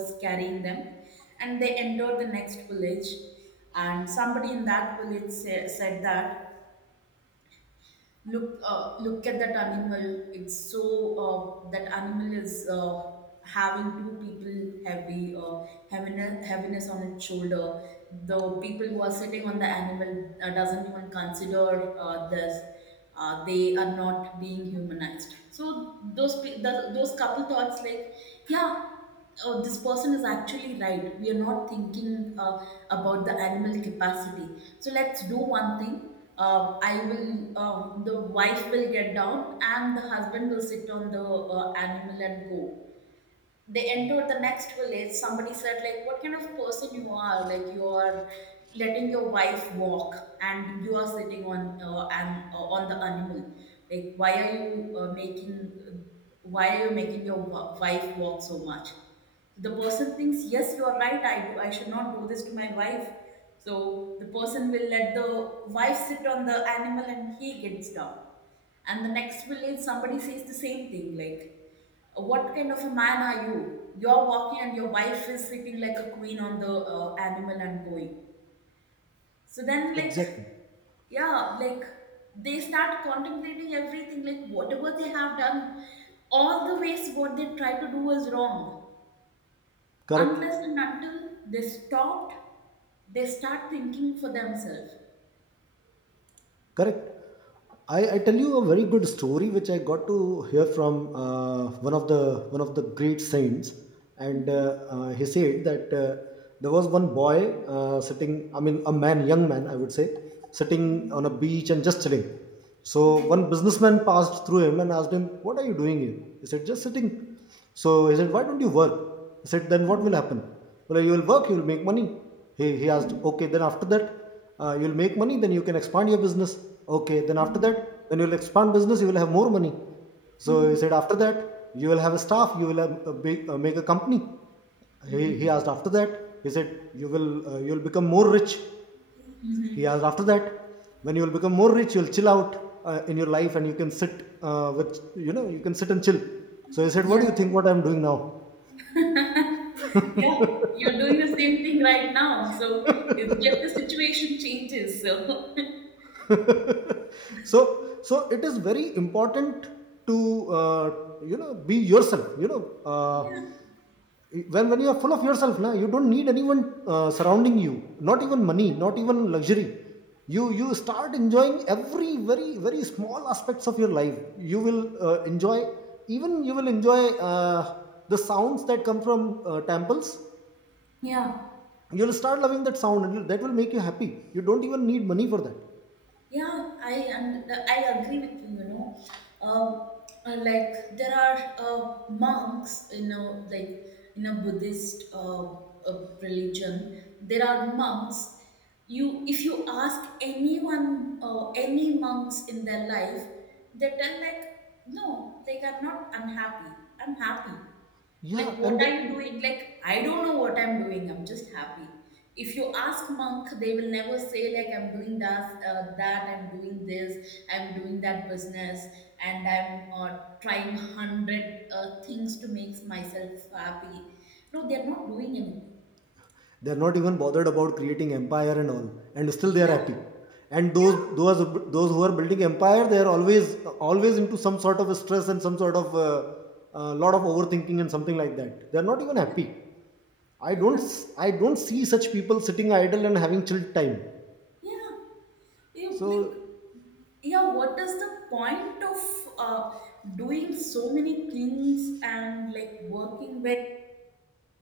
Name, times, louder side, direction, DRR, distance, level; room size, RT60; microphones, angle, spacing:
voice 1, 0.0-3.2 3.7-6.4 8.2-13.1 13.4-15.6 15.9-17.8 18.1-22.6 23.1-28.8 29.4-36.0 36.4-42.7 43.7-53.5 53.9-56.0 56.4-58.9 59.6-63.1 63.7-68.2 68.8-71.4 72.1-78.1 79.6-80.3 81.1-82.0 82.3-86.1 86.3-88.8 90.1-92.4 93.1-94.9 104.3-104.7 111.0-111.1 113.2-113.4 117.0-117.3 119.9-120.1 123.0-123.2 124.8-124.9 127.4-127.7 130.4-130.7 135.0-135.5 139.2-139.8 145.4-145.5 146.7-147.3 148.7-150.4 150.8-156.2 157.3-157.5 163.1-163.5 167.2-167.3 176.2-176.3 181.0-181.4 186.3-189.8 190.2-193.8 194.2-198.3 198.9-203.3 203.7-204.5 204.9-207.6 208.3-211.9 212.4-224.0 224.3-225.6 229.6-229.9 230.8-231.0 239.2-239.4 240.5-240.8 244.6-245.0 245.7-246.4 246.7-246.9 247.2-249.8 250.0-253.6, right 4 dB, 55° right, 5 dB, 1.4 m, -29 dB
voice 2, 97.9-103.7 104.2-106.2 106.6-110.1 110.5-112.2 112.9-116.1 116.4-117.1 117.8-119.0 119.4-120.4 120.9-122.1 122.6-124.1 124.6-126.6 126.9-127.8 128.1-129.8 130.4-131.4 131.7-134.3 135.0-136.2 136.4-138.6 139.8-140.5 141.0-142.5 142.8-144.1 144.4-146.3 146.7-148.2 149.9-150.1 150.8-150.9 152.8-153.4 156.2-157.8 158.0-159.6 160.1-163.3 164.3-169.7 170.3-175.7 176.1-177.8 178.1-180.2 181.9-185.5 189.1-189.2 208.2-208.9 226.6-229.8 230.5-236.3 236.7-239.5 240.4-244.0 246.0-246.3, right 2 dB, 20° right, 10 dB, 0.5 m, -23 dB
10.5 x 9.3 x 9.1 m, 1.2 s
head